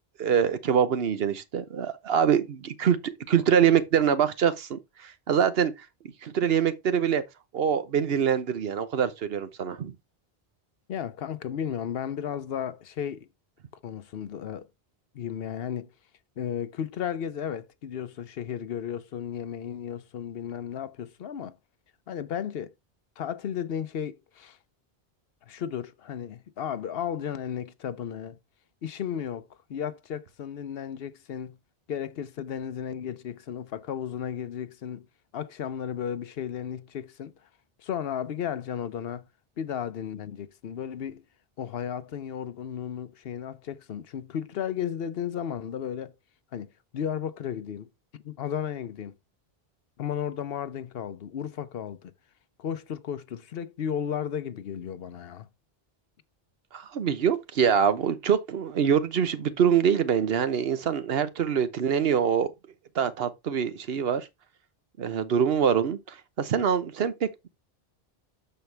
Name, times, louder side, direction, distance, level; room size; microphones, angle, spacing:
voice 1, 0.2-5.7 6.2-7.2 7.5-9.9 56.7-62.5 62.9-64.3 65.0-67.5, right 8 dB, 75° right, 1.1 m, -24 dB
voice 2, 10.9-13.3 13.8-14.7 15.1-15.9 16.4-21.5 22.1-22.7 23.2-24.6 25.5-28.4 28.8-31.6 31.9-35.1 35.3-37.3 37.8-39.3 39.6-41.2 41.6-46.1 46.5-46.7 46.9-47.9 48.2-49.1 50.0-52.1 52.6-55.5, left 9 dB, 70° left, 0.9 m, -34 dB
12.5 x 4.5 x 3.3 m
omnidirectional pair, 1.0 m